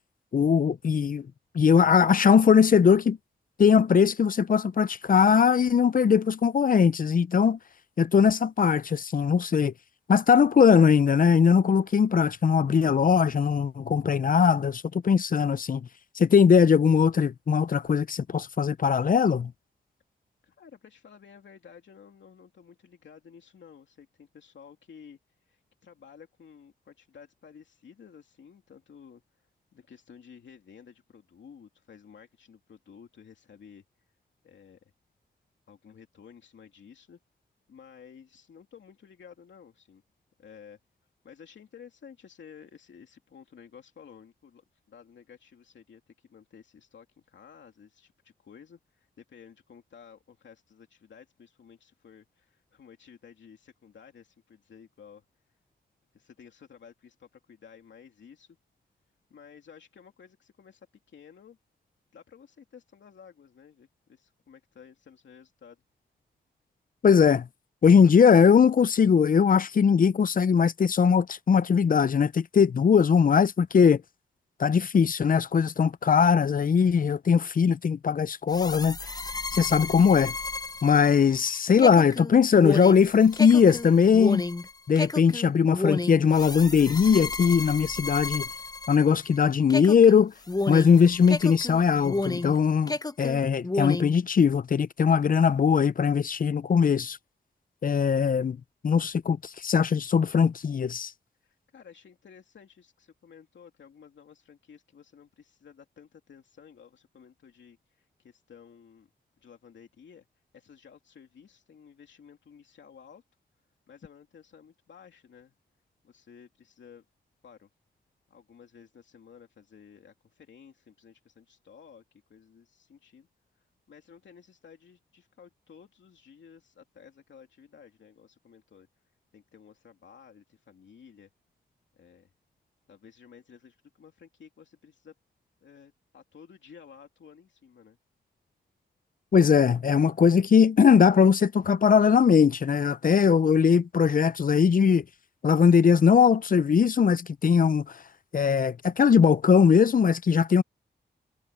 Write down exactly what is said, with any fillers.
O, e, e eu a- achar um fornecedor que tenha preço que você possa praticar e não perder para os concorrentes. Então, eu estou nessa parte, assim, não sei. Mas está no plano ainda, né? Ainda não coloquei em prática, não abri a loja, não, não comprei nada, só estou pensando, assim. Você tem ideia de alguma outra, uma outra coisa que você possa fazer paralelo? Cara, pra te falar bem a verdade, eu não, não, não tô muito ligado nisso não. Eu sei que tem pessoal que, que trabalha com, com atividades parecidas, assim, tanto na questão de revenda de produto, faz o marketing do produto e recebe é, algum retorno em cima disso, mas não tô muito ligado não, assim. É, mas achei interessante esse, esse, esse ponto, né? Igual você falou, o único dado negativo seria ter que manter esse estoque em casa, esse tipo de coisa, dependendo de como tá o resto das atividades, principalmente se for uma atividade secundária, assim por dizer, igual você tem o seu trabalho principal para cuidar e mais isso. Mas eu acho que é uma coisa que se começar pequeno, dá pra você ir testando as águas, né? Ver, ver se- como é que tá sendo o seu resultado. Pois é. Hoje em dia eu não consigo, eu acho que ninguém consegue mais ter só uma, ati- uma atividade, né? Tem que ter duas ou mais, porque tá difícil, né? As coisas estão caras aí, eu tenho filho, tenho que pagar a escola, né? Você sabe como é. Mas, sei lá, eu tô Keikoku pensando, eu já olhei warning. franquias Keikoku também, warning. de repente Keikoku abrir uma franquia de warning. uma lavanderia aqui na minha cidade, é um negócio que dá Keikoku dinheiro, mas o warning. investimento inicial Keikoku é alto, warning. então Keikoku é, é um warning. impeditivo, eu teria que ter uma grana boa aí para investir no começo. É, não sei o que que você acha de- sobre franquias. Cara, achei interessante isso que você comentou. Tem algumas novas franquias que você não precisa dar tanta atenção, igual você comentou de questão de lavanderia. Essas de autosserviço têm um investimento inicial alto, mas a manutenção é muito baixa, né? Você precisa, claro, algumas vezes na semana fazer a conferência, simplesmente questão de estoque, coisas desse sentido. Mas você não tem necessidade de, de ficar todos os dias atrás daquela atividade, né? Igual você comentou. Tem que ter um outro trabalho, tem família. é, Talvez seja mais interessante do que uma franquia que você precisa estar todo dia lá atuando em cima, né? Pois é, é uma coisa que dá para você tocar paralelamente, né? Até eu olhei projetos aí de lavanderias não autosserviço, mas que tenham é, aquela de balcão mesmo, mas que já tenham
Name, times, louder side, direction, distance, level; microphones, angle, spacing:
voice 1, 0.3-1.3 1.5-3.2 3.6-7.6 8.0-9.7 10.1-15.9 16.2-19.5 67.0-67.5 67.8-74.0 74.6-79.0 79.5-80.3 80.8-84.4 84.9-88.4 88.9-90.3 90.7-97.2 97.8-98.6 98.8-99.4 99.6-101.1 139.3-145.0 145.4-147.8 148.3-150.6, left 6 dB, 50° left, 0.6 m, -20 dB
voice 2, 20.4-25.2 25.5-29.2 29.7-33.8 34.4-34.8 35.7-37.2 37.7-40.0 40.4-40.8 41.2-55.2 56.1-58.6 59.3-61.6 62.1-65.8 101.4-109.1 109.4-110.3 110.5-113.2 113.9-115.5 116.0-117.0 117.4-117.7 118.3-122.0 122.3-123.3 123.9-128.9 129.3-131.3 131.9-132.3 132.9-135.1 135.6-138.0, left 7 dB, 80° left, 2.9 m, -53 dB
sound 1, 78.5-89.4 89.7-92.6 92.9-94.2, left 2 dB, 20° left, 0.8 m, -32 dB
cardioid pair, 70°, 19 cm